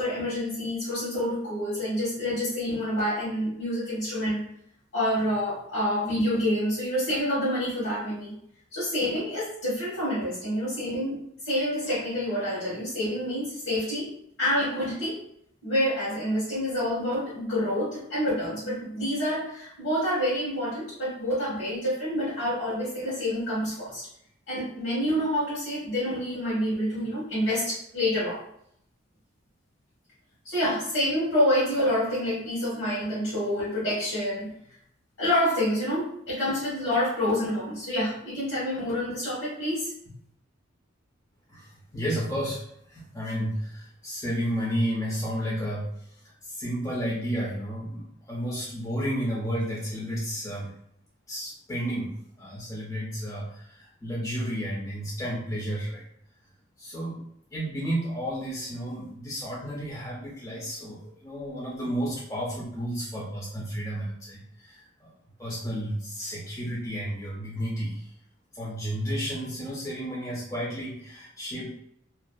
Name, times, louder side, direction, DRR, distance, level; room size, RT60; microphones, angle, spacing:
voice 1, 0.0-4.4 4.9-8.4 8.7-14.1 14.4-15.2 15.6-24.1 24.5-28.4 30.4-34.5 35.2-39.9, equal, 75° left, -11 dB, 1.1 m, -27 dB
voice 2, 41.5-46.1 46.4-50.7 51.3-56.0 56.8-57.2 57.5-65.1 65.4-68.1 68.5-71.8, equal, 20° left, -6 dB, 0.5 m, -32 dB
2.5 x 2.3 x 2.2 m, 0.72 s
head